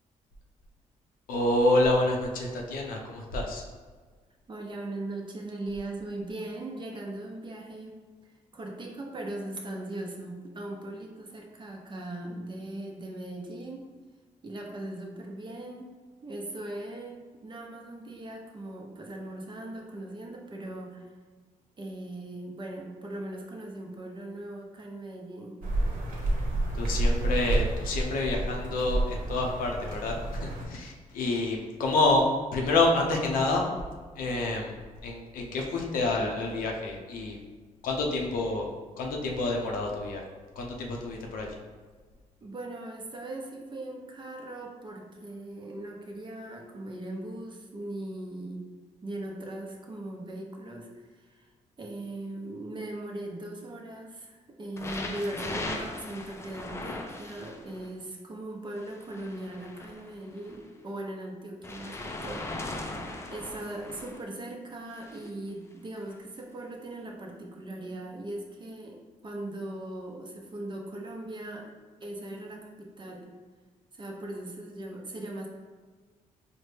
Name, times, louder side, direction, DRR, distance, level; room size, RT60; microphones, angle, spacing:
voice 1, 1.3-3.6 26.7-32.3 32.5-33.6 34.2-34.8 35.0-37.4 37.8-38.7 39.0-40.2 40.6-41.6, left 2 dB, 90° left, 0 dB, 0.6 m, -28 dB
voice 2, 4.5-8.0 8.5-13.8 14.4-15.9 16.2-21.1 21.8-25.6 42.4-48.7 49.0-51.5 51.8-63.0 63.3-71.7 72.0-73.3 73.9-75.5, right 1 dB, 35° right, 0 dB, 0.7 m, -39 dB
sound 1, 25.6-30.6, right 1 dB, 80° right, 0.9 m, -29 dB
sound 2, 54.8-57.9 58.8-60.6 61.6-64.2 64.9-65.3 66.1-66.2, left 2 dB, 20° left, 0.4 m, -39 dB
4.2 x 2.1 x 3.3 m, 1.4 s
cardioid pair, 95°, 14 cm